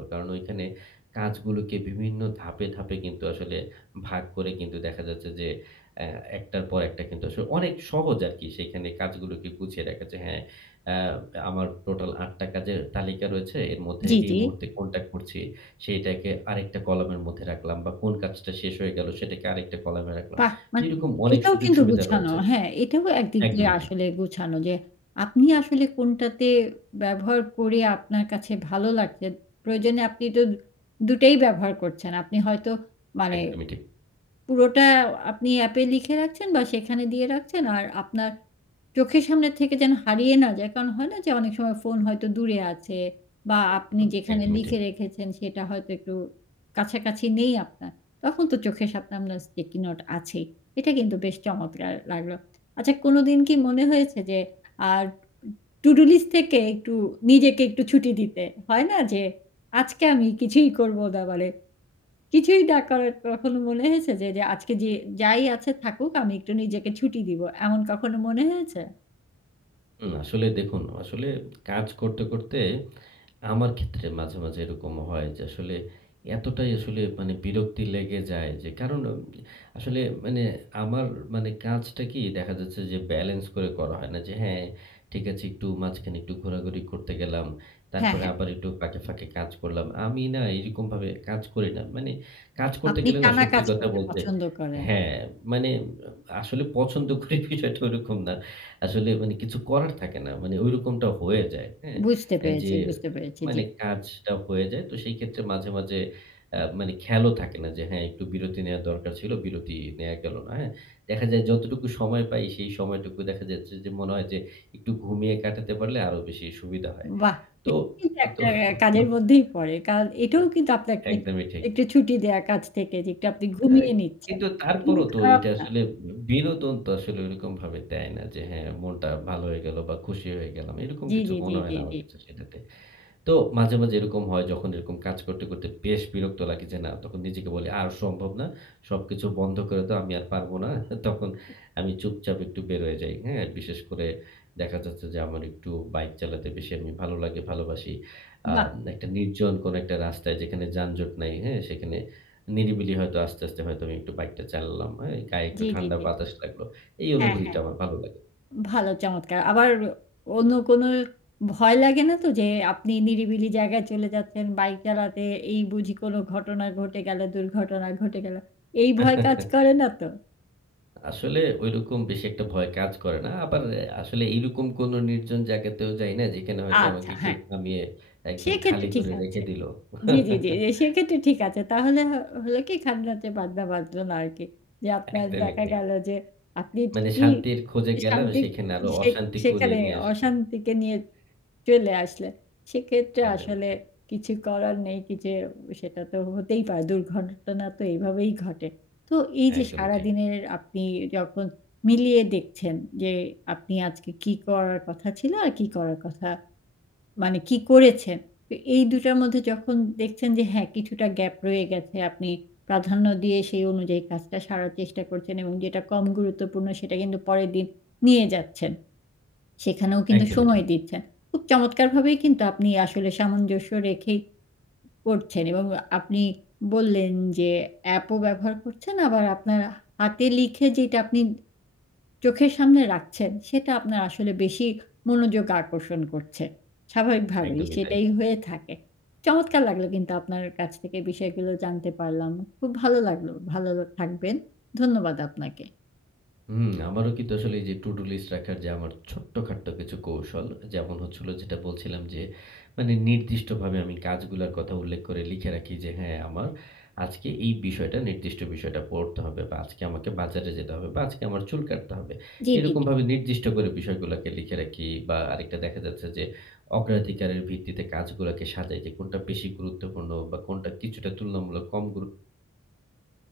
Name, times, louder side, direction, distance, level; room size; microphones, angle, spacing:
voice 1, 0.0-18.2 18.4-20.4 20.8-22.2 23.4-23.7 33.3-33.6 44.3-44.7 70.0-75.8 76.2-93.3 93.7-94.2 94.8-102.0 102.4-117.1 117.7-117.8 118.4-118.6 121.1-121.6 123.7-123.9 124.3-132.0 132.3-152.0 152.5-158.1 171.0-180.2 180.8-180.9 185.1-185.7 186.9-190.0 193.2-193.5 199.5-199.9 220.1-220.4 237.4-238.0 246.5-272.1, right 1 dB, 45° right, 2.1 m, -29 dB
voice 2, 14.0-14.5 20.4-20.8 21.3-24.8 25.2-29.4 29.6-30.6 31.0-32.8 33.1-33.6 34.5-38.4 39.0-43.1 43.5-46.3 46.8-47.9 48.2-50.5 50.8-52.4 52.8-54.5 54.8-55.1 55.4-55.5 55.8-59.3 59.7-61.5 62.3-68.9 88.0-88.3 92.9-93.7 94.3-94.9 101.9-103.6 117.0-117.4 118.2-121.2 121.6-124.1 124.9-125.4 131.1-132.0 148.5-148.7 155.6-155.9 157.2-157.3 158.5-159.9 160.3-161.1 161.4-168.4 168.7-170.2 176.7-177.3 178.5-179.2 180.0-184.5 184.8-186.2 186.6-187.4 188.1-188.5 188.8-189.1 189.4-191.0 191.7-192.3 192.7-193.8 194.1-198.7 199.1-201.5 201.8-203.9 204.2-206.4 207.2-208.2 208.5-212.4 212.7-217.7 218.0-218.8 219.6-221.0 221.3-224.2 225.1-226.3 226.6-231.4 232.2-236.5 236.9-238.8 239.2-244.4 244.7-245.7 262.4-262.6, left 3 dB, 30° left, 0.5 m, -23 dB
14.0 x 4.8 x 8.4 m
head